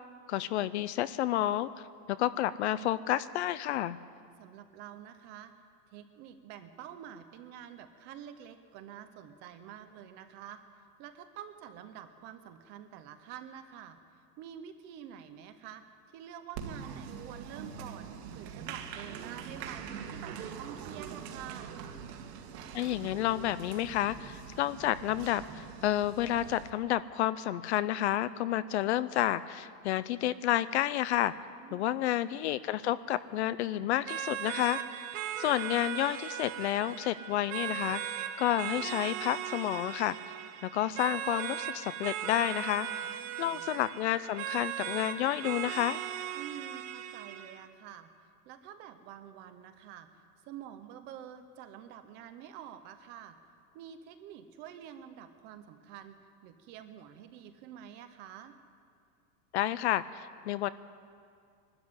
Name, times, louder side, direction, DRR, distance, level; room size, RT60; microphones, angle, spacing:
voice 1, 0.3-1.7 2.1-4.0 22.7-31.3 31.7-40.3 40.6-42.9 43.4-46.0 59.5-60.7, left 13 dB, 45° left, 16 dB, 0.5 m, -30 dB
voice 2, 4.4-5.5 5.9-14.0 14.4-15.8 16.1-21.8 31.5-32.0 43.0-43.7 46.3-48.1 48.5-50.1 50.5-53.4 53.7-56.2 56.4-58.6, right 9 dB, 25° right, 9 dB, 0.5 m, -48 dB
Applause, 16.5-26.7, right 7 dB, 75° right, 2.2 m, -43 dB
sound 1, 34.1-47.7, right 10 dB, 55° right, 1.1 m, -38 dB
23.0 x 13.0 x 9.5 m, 2.3 s
supercardioid pair, 175°, 48 cm